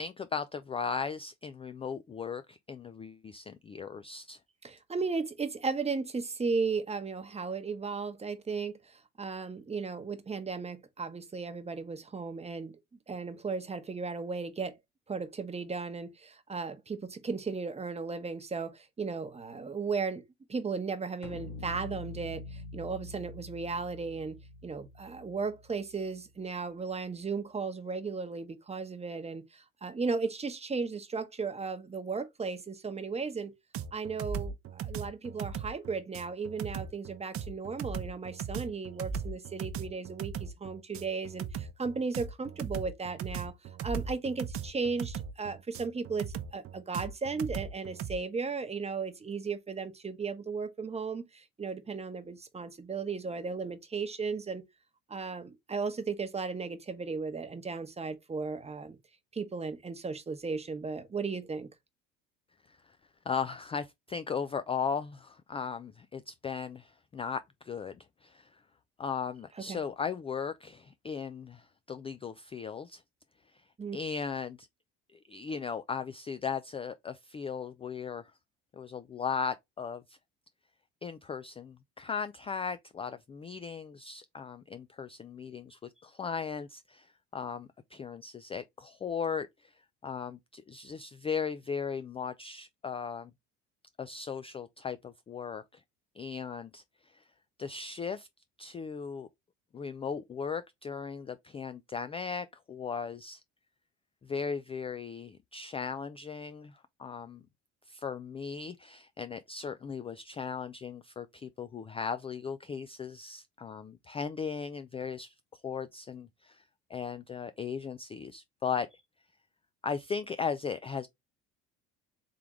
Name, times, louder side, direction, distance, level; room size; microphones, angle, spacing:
voice 1, 0.0-4.4 62.7-63.0 63.3-68.6 69.0-73.0 73.5-73.7 73.9-74.7 75.1-78.3 78.7-80.2 81.0-93.3 94.0-95.8 96.2-97.3 97.6-98.3 98.6-99.3 99.7-103.4 104.2-107.5 107.9-116.6 116.9-119.0 119.8-121.1, left 6 dB, 20° left, 0.3 m, -37 dB
voice 2, 4.6-8.8 9.2-12.7 13.1-14.7 15.1-20.2 20.5-24.4 24.6-33.5 33.9-43.5 43.8-54.6 55.1-59.0 59.3-61.7 69.7-69.8 73.8-74.0, right 4 dB, 20° right, 0.9 m, -35 dB
sound 1, 21.2-26.5, left 2 dB, 60° left, 1.3 m, -45 dB
sound 2, 33.7-48.2, right 7 dB, 45° right, 0.7 m, -38 dB
3.7 x 3.4 x 3.1 m
supercardioid pair, 80°, 32 cm